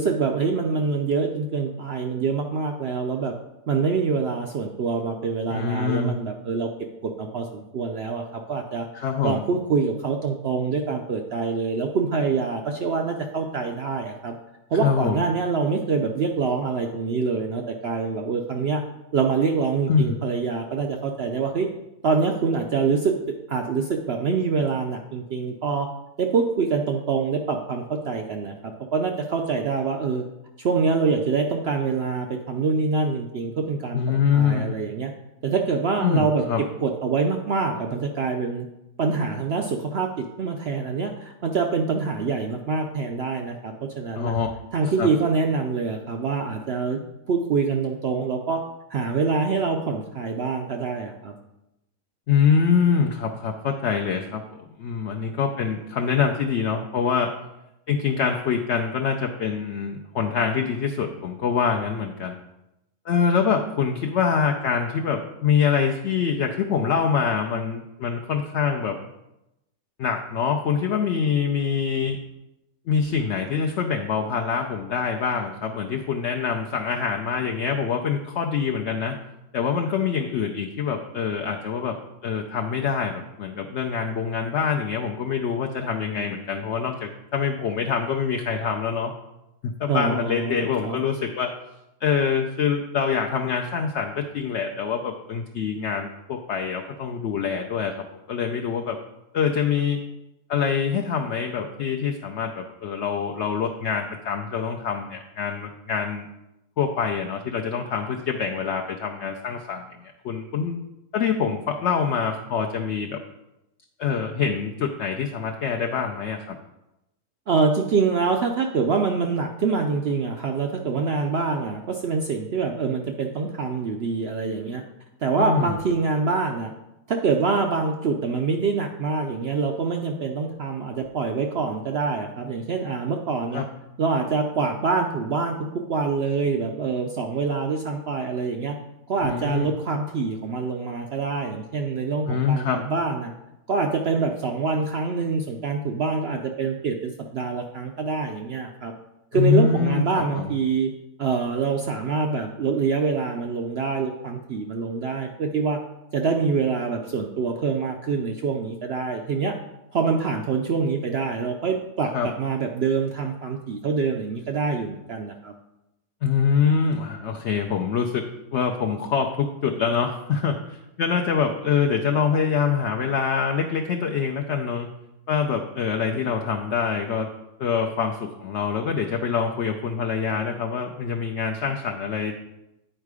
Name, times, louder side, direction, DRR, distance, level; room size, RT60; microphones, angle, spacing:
voice 1, 0.0-3.3 3.7-6.7 7.0-8.9 9.2-14.3 14.7-18.8 19.1-21.7 22.0-23.1 23.5-25.9 26.2-30.2 30.6-35.1 35.4-36.4 36.8-38.7 39.0-44.4 44.7-47.0 47.3-48.6 48.9-51.3 89.9-91.0 117.5-124.8 125.2-126.7 127.1-133.6 134.0-138.8 139.1-143.3 143.7-148.9 149.3-150.9 151.2-155.8 156.1-159.5 159.9-165.5, right 5 dB, 70° right, 3 dB, 0.6 m, -25 dB
voice 2, 5.5-6.2 8.9-9.4 14.8-15.2 19.9-20.2 33.9-34.7 36.0-36.6 44.2-44.5 45.0-45.1 52.3-57.3 57.9-62.4 63.1-69.0 70.0-72.2 72.9-79.2 79.5-82.0 82.2-89.1 89.8-91.5 92.0-99.0 99.3-100.0 100.5-106.3 106.8-110.8 111.1-113.2 114.0-116.6 125.4-125.7 133.5-133.7 139.2-139.7 142.3-142.8 149.3-150.5 162.1-162.3 166.2-168.2 168.5-174.9 175.3-177.3 177.6-182.3, left 6 dB, 65° left, 2 dB, 0.7 m, -25 dB
8.9 x 4.6 x 4.8 m, 0.91 s
omnidirectional pair, 1.6 m